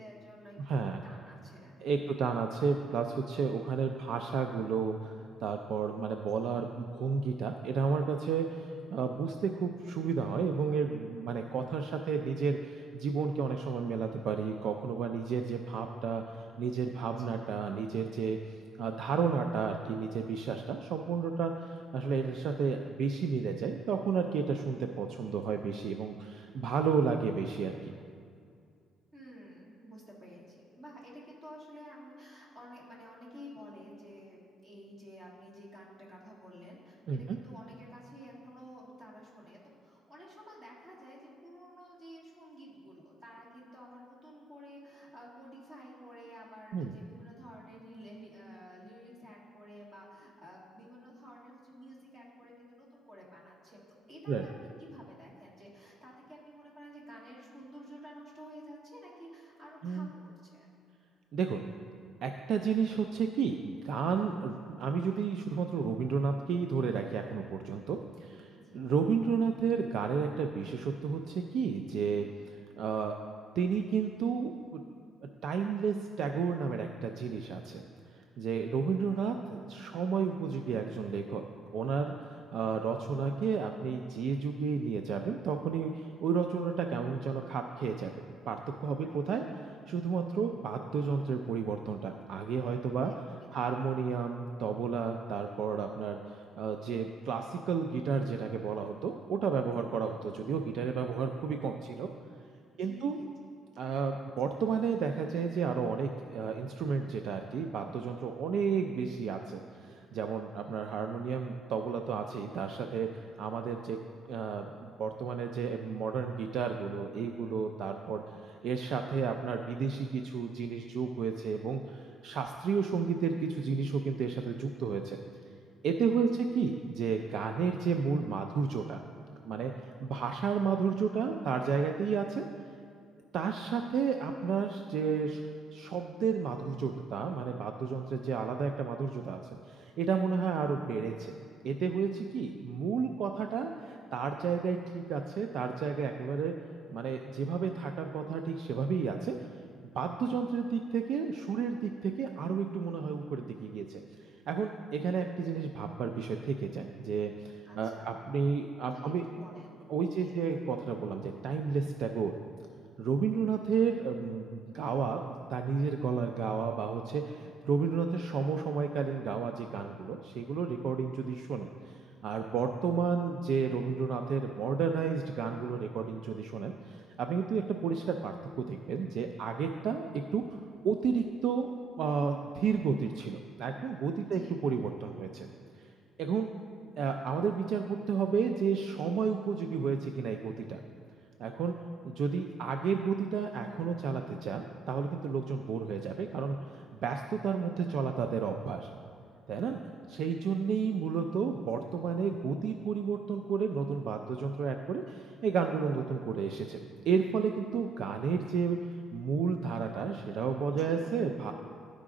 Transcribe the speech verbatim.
একটু হ্যাঁ, টান আছে। একটু টান আছে। প্লাস হচ্ছে ওখানের ভাষাগুলো, তারপর মানে বলার ভঙ্গিটা, এটা আমার কাছে আ বুঝতে খুব সুবিধা হয় এবং এর মানে কথার সাথে নিজের জীবনকে অনেক সময় মেলাতে পারি। কখনো বা নিজের যে ভাবটা, নিজের আচ্ছা। ভাবনাটা, নিজের যে আ ধারণাটা আরকি, নিজের বিশ্বাসটা সম্পূর্ণটা আসলে এটার সাথে বেশি মিলে যায়। তখন আরকি এটা শুনতে পছন্দ হয় বেশি এবং ভালোও লাগে বেশি আরকি। হুম, বুঝতে পেরেছি। বাহ! এটা কিন্তু আসলে আম অনে মানে অনেকেই বলে যে এই যে আপনি যে গানটার কথা বললেন, হু, এটা হু। কিন্তু অনেকের কাছেই এখনো তারা শোনে। তো অনেক সময় দেখা যায় যে পুরোনো যে সংগীতগুলো তারা কিন্তু আবার নতুন করে আ modify করে আবার হুম, যে বিভিন্ন ধরনের রিল লি আ লিরিক্স এড করে বা আ বিভিন্ন ধরনের হচ্ছে মিউজিক এড করে কিন্তু নতুন করে বানাচ্ছে। তো এটাকে রাইট। আপনি কিভাবে দেখেন? যে তাতে কি আপনি মনে করেন যে গানের সৌন্দর্যটা নষ্ট হয়ে যাচ্ছে নাকি আরো হুম। ভালো করছে? দেখুন, একটা জিনিস হচ্ছে কি, গান র আমি যদি শুধুমাত্র রবীন্দ্রনাথকেই ধরে রাখি এখনো পর্যন্ত, জি। রবীন্দ্রনাথের গানের একটা বিশেষত্ব হচ্ছে কি যে, আ তিনি কিন্তু উ টাইমলেস ট্যাগর নামের একটা জিনিস আছে। যে রবীন্দ্রনাথ সময় উপযোগী একজন লেখক। ওনার আ রচনাকে আপনি যে যুগেই নিয়ে যাবেন, তখনই ওই রচনাটা কেমন যেন খাপ খেয়ে যাবে। পার্থক্য হবে কোথায়? শুধুমাত্র বাদ্যযন্ত্রের পরিবর্তনটা। আগে হয়তোবা একদমই তাই। হারমোনিয়াম, তবলা, তারপর আপনার আ যে ক্লাসিক্যাল গিটার যেটাকে বলা হতো, ওটা ব্যবহার করা হতো। যদিও গিটারের ব্যবহার খুবই কম ছিল। জি, কিন্তু জি। আ বর্তমানে দেখা যায় যে আরো অনেক আ ইন্সট্রুমেন্ট যেটা আরকি, বাদ্যযন্ত্র অনেক বেশি আছে। যেমন আপনার হারমোনিয়াম, তবলা তো আছেই। তার সাথে আমাদের যে আ বর্তমানে যে মডার্ন গিটারগুলো, এইগুলো, তারপর এর সাথে আপনার বিদেশি কিছু জিনিস যোগ হয়েছে এবং শাস্ত্রীয় সংগীতের কিছু জিনিসও কিন্তু এর সাথে যুক্ত হয়েছে। এতে হয়েছে কি যে গানের যে মূল মাধুর্যটা, মানে ভাষার মাধুর্যটা তার জায়গাতেই আছে। তার সাথে আপনার যে শ শব্দের মাধুর্যটা, মানে বাদ্যযন্ত্রের যে আলাদা একটা মাধুর্যতা আছে, এটা মনে হয় আরো বেড়েছে। এতে হয়েছে কি, মূল কথাটা তার জায়গায় ঠিক আছে, তার জায়গায় একেবারে মানে যেভাবে থাকার কথা ঠিক সেভাবেই আছে। বাদ্যযন্ত্রের দিক থেকে, সুরের দিক থেকে আরো একটু মনে হয় উপরের দিকে গিয়েছে। এখন এখানে একটি জিনিস ভাববার বিষয় থেকে যায় যে, আ আচ্ছা। আপনি আম যদি আমি একটু বলেন। ওই যে, জি। যে কথাটা বললাম যে টাইমলেস ট্যাগর, রবীন্দ্রনাথের উম গাওয়া, তার নিজের গলার গাওয়া বা হচ্ছে রবীন্দ্রনাথের সমসময়কালীন গাওয়া যে গানগুলো, সেগুলোর রেকর্ডিং যদি শোনেন, আর বর্তমান যে রবীন্দ্রনাথের মডার্নাইজড গানগুলোর রেকর্ডিং যদি শোনেন, আপনি কিন্তু একটা পরিষ্কার পার্থক্য দেখবেন যে আগেরটা একটু অতিরিক্ত আ ধীর গতির ছিল। এখন গতিটা জি। একটু পরিবর্তন হয়েছে। এখন আ আমাদের বিচার করতে হবে যে সময় উপযোগী হয়েছে কিনা এই গতিটা। এখন যদি আগের গতিটা এখনো চালাতে চান, তাহলে কিন্তু লোকজন বোর হয়ে যাবে। কারণ ব্যস্ততার মধ্যে চলা তাদের অভ্যাস। তাই না? সেইজন্যেই মূলত বর্তমানে গতির পরিবর্তন করে নতুন বাদ্যযন্ত্র এড করে এই গানগুলো নতুন করে এসেছে। এর ফলে কিন্তু গানের যে মূল ধারাটা সেটাও জি। বজায় আছে, ভা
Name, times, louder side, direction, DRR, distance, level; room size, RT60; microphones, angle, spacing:
voice 1, 0.0-2.0 17.0-17.3 29.1-53.8 54.1-60.7 68.5-68.8 89.0-89.2 93.0-93.7 102.7-103.3 126.3-126.4 140.3-140.7 157.6-158.1 158.9-159.9 160.2-160.4 184.2-184.6 210.7-211.1, equal, 30° right, -4 dB, 1.7 m, -51 dB
voice 2, 0.7-1.0 1.8-5.1 5.4-27.9 37.1-37.4 46.7-46.9 54.3-54.4 59.8-60.1 61.3-61.6 62.2-73.1 73.6-74.8 75.4-77.8 78.1-81.4 81.7-88.1 88.5-93.1 93.5-102.1 102.8-103.2 103.8-114.0 114.3-125.2 125.8-126.3 126.5-129.0 129.4-132.5 133.3-135.4 135.7-139.4 139.7-141.3 141.6-146.5 146.9-149.4 149.9-159.2 159.9-162.4 163.0-180.0 180.3-181.7 182.0-185.5 185.8-185.9 186.2-186.5 187.0-190.8 191.4-191.8 192.0-198.9 199.5-199.8 200.1-206.8 207.1-208.8 209.1-211.5, right 6 dB, 60° right, 5 dB, 0.3 m, -32 dB
12.5 x 5.0 x 3.7 m, 2.3 s
cardioid pair, 160°, 0 cm